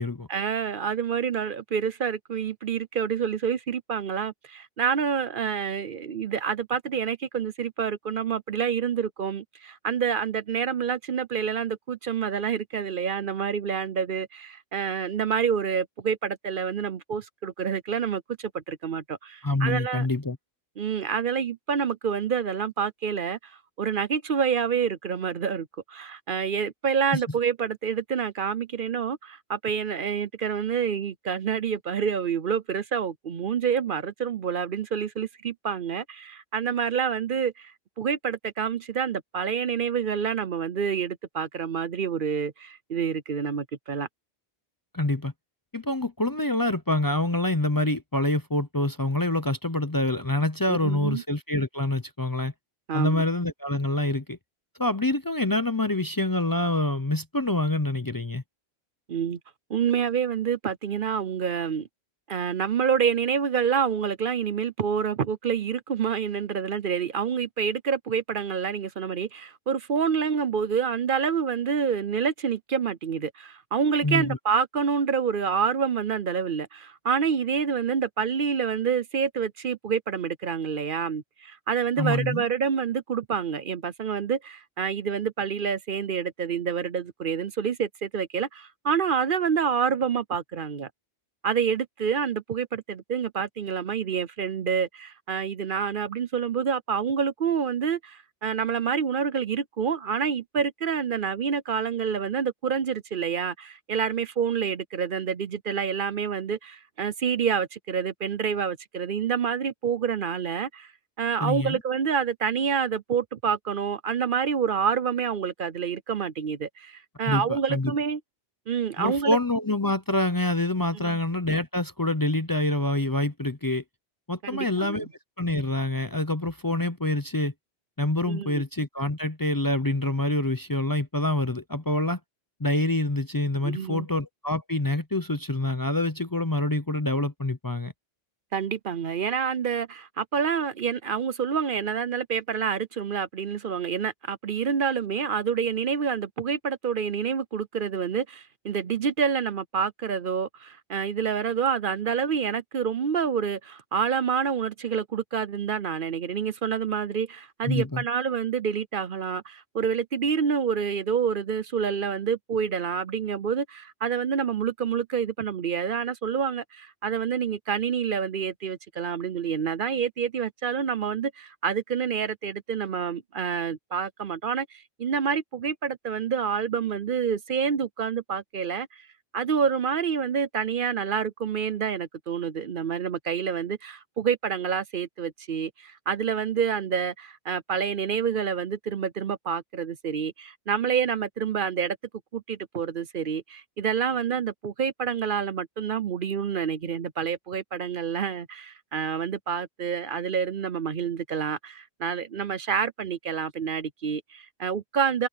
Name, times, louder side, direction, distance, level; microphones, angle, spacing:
voice 1, 0.3-20.1 20.8-44.1 50.7-51.2 52.9-53.2 59.1-59.4 59.7-61.9 62.3-90.9 91.4-110.9 111.2-118.2 118.7-119.4 120.9-121.2 124.4-125.1 128.3-128.6 133.6-134.1 138.5-179.1 179.3-192.0 192.3-205.3, right 7 dB, 55° right, 0.9 m, -28 dB
voice 2, 19.4-20.4 27.1-27.2 44.9-45.3 45.7-52.5 52.9-54.4 54.8-58.4 74.0-74.4 82.0-82.4 111.4-111.8 117.3-117.9 119.0-123.8 124.3-125.1 125.4-127.5 128.0-132.2 132.6-137.9 157.6-158.0, left 1 dB, 25° left, 0.7 m, -26 dB
omnidirectional pair, 1.1 m